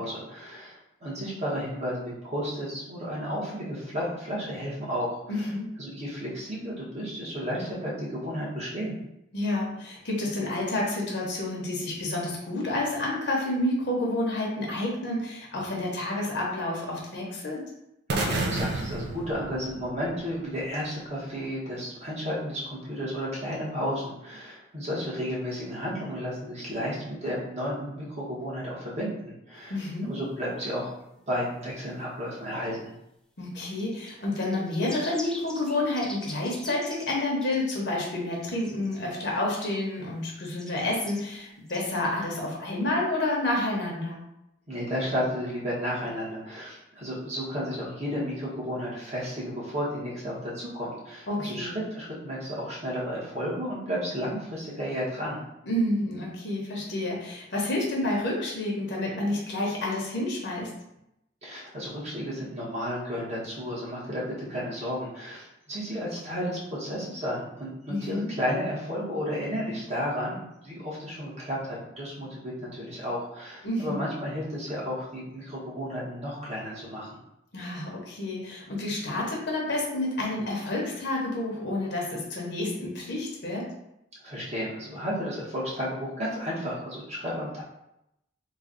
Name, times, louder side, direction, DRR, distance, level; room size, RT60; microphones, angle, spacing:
voice 1, 0.0-5.1 5.8-9.0 18.1-29.8 30.0-30.9 31.3-32.9 44.7-55.4 61.4-77.2 84.2-87.6, equal, 35° right, -7 dB, 1.2 m, -33 dB
voice 2, 5.3-5.8 9.3-17.6 29.7-30.1 33.4-44.2 51.3-51.8 55.7-60.7 67.9-68.3 73.6-74.0 77.5-83.7, left 1 dB, 60° left, -2 dB, 0.9 m, -29 dB
sound 1, 18.1-20.2, right 2 dB, 55° right, 0.4 m, -30 dB
sound 2, 33.8-37.1 37.4-37.6 38.1-39.0 39.3-39.8 40.6-41.2 41.7-42.3, left 1 dB, 5° left, 0.4 m, -43 dB
3.1 x 2.3 x 3.8 m, 0.84 s
head